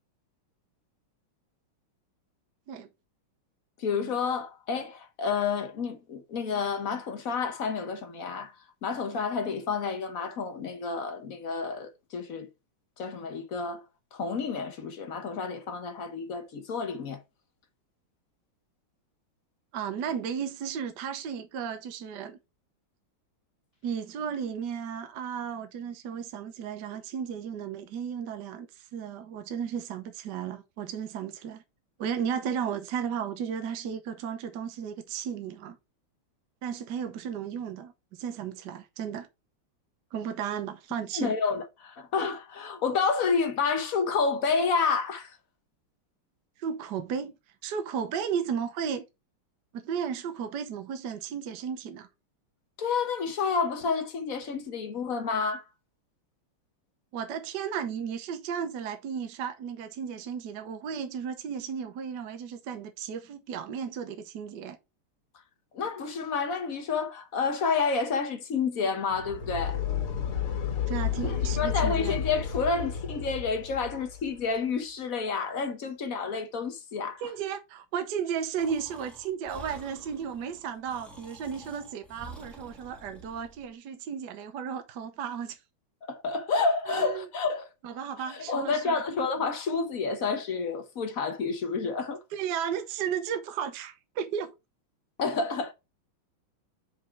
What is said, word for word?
那比如说，哎，呃，你那个马桶刷下面有个什么呀？马桶刷它得放在一个马桶那个那个就是叫什么一个桶里面，是不是？马桶刷得放在它的一个底座里面。啊，那你的意思是它是一个就是底座里面啊？我真的是我想不起来，然后清洁用的，每天用到两次，我真的是想不起来了，我真的想不起来。我要你要再让我猜的话，我就觉得它是一个装置东西的一个器皿啊，但是它又不是能用的，我现在想不起来，真的。公布答案吧，放不弃了。能用的。我告诉你吧，漱口杯呀、漱口杯，漱口杯你怎么会？不对呀，漱口杯怎么会算清洁身体呢？那你刷牙不算是清洁身体的一部分吗？我的天呐，你你是这样子来定义刷那个清洁身体的？我会就是说清洁身体，我会认为就是在你的皮肤表面做的一个清洁。那不是吗？那你说，呃，刷牙也算是清洁嘛，对不对？对啊，挺是说在卫生清洁的。间除了你清洁人之外，就是清洁浴室了呀。那你就这两类东西呀。清洁，我清洁身体是我清洁外在的身体，我没想到，比如说你说的嘴巴，或者说我说的耳朵，这也是属于清洁类，或者说我头发，我就好吧好吧，输了输了。我们这样子说的话，梳子也算是副产品，是不是？对呀，这吃的这不好吃，哎呀，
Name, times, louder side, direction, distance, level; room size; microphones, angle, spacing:
voice 1, 3.8-8.5 8.8-12.5 13.0-13.8 14.1-17.2 41.1-45.4 52.8-55.6 65.7-69.8 71.2-77.3 86.1-87.7 88.3-92.2 95.2-95.7, left 5 dB, 50° left, 1.1 m, -29 dB
voice 2, 19.7-22.4 23.8-31.6 32.0-35.8 36.6-39.3 40.1-41.3 46.6-47.3 47.6-49.0 49.7-52.1 57.1-64.8 70.9-72.2 77.2-85.6 86.9-87.3 87.8-89.0 92.3-94.5, right 7 dB, 60° right, 1.4 m, -34 dB
sound 1, 69.1-74.3, left 8 dB, 85° left, 2.3 m, -31 dB
Breathing, 78.6-83.7, right 1 dB, ahead, 1.5 m, -49 dB
5.4 x 4.9 x 4.5 m
omnidirectional pair, 2.3 m